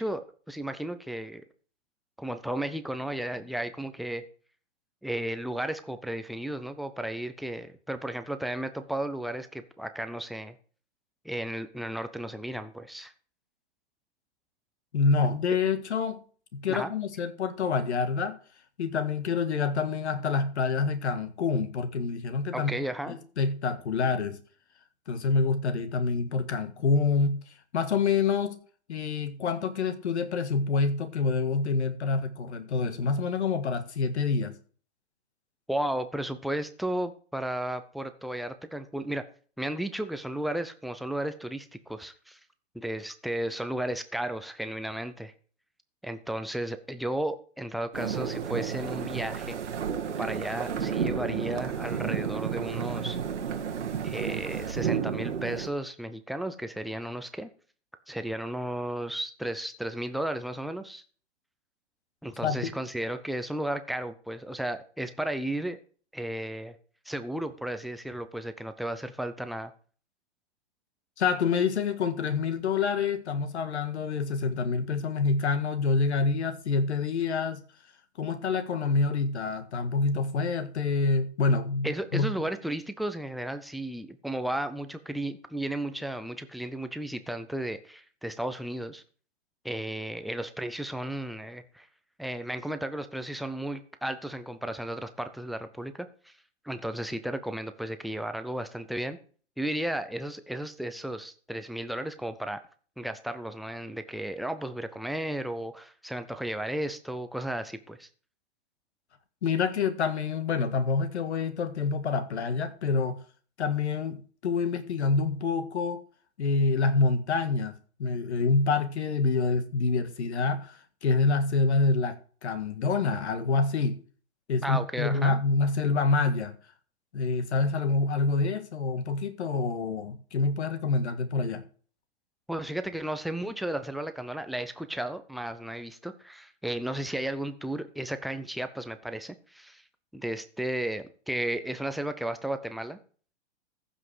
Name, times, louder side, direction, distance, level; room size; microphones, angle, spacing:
voice 1, 0.0-1.4 2.2-4.2 5.0-10.6 11.2-13.1 16.7-16.9 22.5-23.2 35.7-39.2 39.6-42.4 42.7-45.3 46.0-49.6 50.2-53.2 54.0-57.5 58.1-61.0 62.2-65.8 66.1-66.8 67.1-69.7 81.8-89.0 89.6-91.9 92.2-96.3 96.6-99.2 99.6-102.6 103.0-108.1 124.6-125.4 132.5-139.8 140.1-143.0, right 1 dB, ahead, 0.4 m, -34 dB
voice 2, 14.9-16.2 16.5-18.4 18.8-22.7 23.1-24.4 25.1-27.4 27.7-28.6 28.9-34.6 62.4-62.7 71.2-77.6 78.2-82.3 109.4-113.2 113.6-116.0 116.4-124.0 124.5-126.5 127.1-131.6, left 4 dB, 70° left, 1.8 m, -27 dB
sound 1, 47.9-55.7, right 7 dB, 80° right, 1.7 m, -31 dB
15.0 x 5.8 x 4.8 m
hypercardioid pair, 125°, 35 cm